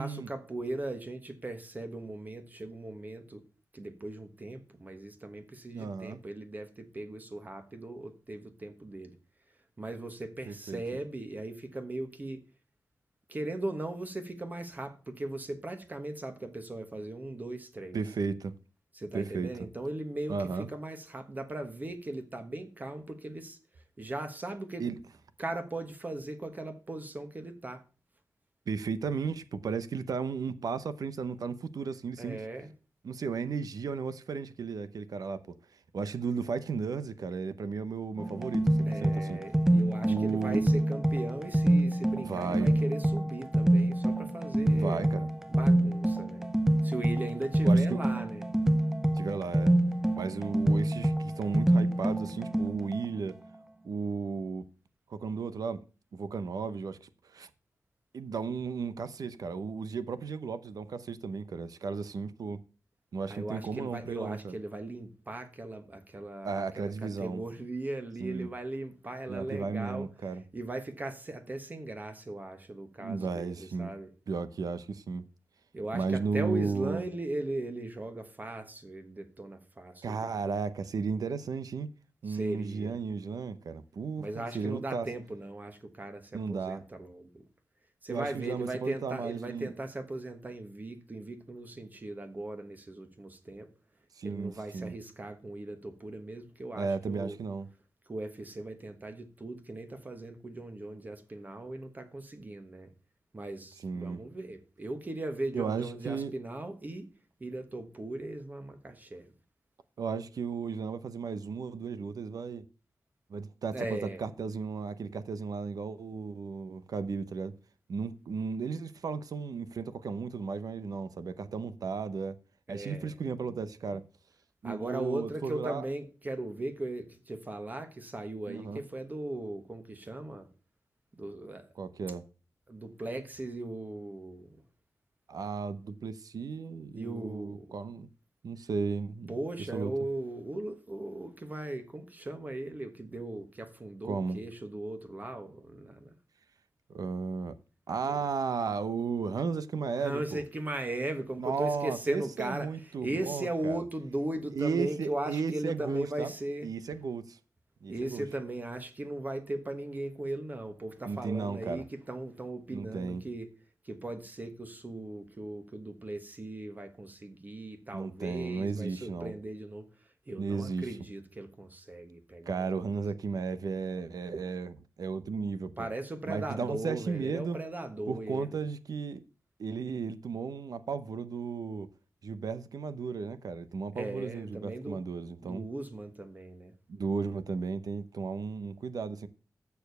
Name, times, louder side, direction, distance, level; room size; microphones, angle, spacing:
voice 1, 0.0-3.4 3.7-9.1 9.8-12.4 13.3-18.0 18.9-23.6 24.0-24.9 25.4-27.8 32.2-32.7 38.9-45.0 45.5-46.5 46.8-48.4 63.3-70.1 70.5-74.1 75.7-80.3 82.3-83.0 84.2-87.4 88.0-93.7 94.2-97.4 98.1-102.9 103.3-107.1 107.4-109.3 113.7-114.2 122.7-123.1 124.6-130.5 131.1-131.7 132.7-134.6 136.9-137.7 139.3-146.1 148.1-148.2 150.0-152.7 153.0-156.7 157.9-163.5 163.8-169.9 170.3-172.7 175.8-178.6 183.9-185.0 185.4-186.7, right 2 dB, 25° right, 1.2 m, -38 dB
voice 2, 5.7-6.2 10.5-10.8 17.9-18.5 19.1-19.5 20.3-20.7 24.8-25.0 28.7-32.4 33.0-35.4 35.9-39.4 40.0-40.6 42.2-42.7 44.8-45.3 47.6-48.0 49.1-49.8 50.1-53.4 53.8-54.7 55.1-55.8 56.1-57.5 58.1-62.6 63.1-64.6 66.4-67.4 68.2-68.5 69.3-70.4 73.0-73.9 74.3-75.3 75.9-77.0 80.0-81.9 82.2-85.1 86.3-86.8 88.1-89.7 94.2-95.0 96.8-97.7 103.8-104.2 105.5-106.3 110.0-112.6 113.3-117.5 117.9-122.4 122.7-124.0 124.6-125.8 128.5-128.8 131.8-132.2 135.3-138.1 138.4-139.4 139.7-139.9 144.0-144.4 146.9-147.5 147.9-150.4 151.4-153.8 154.5-156.3 156.6-157.4 157.8-158.3 161.1-161.8 162.7-163.2 167.9-169.3 170.4-171.0 172.5-175.9 176.3-177.6 178.1-179.2 179.6-181.9 182.2-185.6 186.9-189.3, right 5 dB, 70° right, 0.8 m, -34 dB
sound 1, 38.2-53.0, right 1 dB, 5° right, 0.7 m, -26 dB
7.1 x 6.9 x 6.7 m
wide cardioid pair, 175°, 7 cm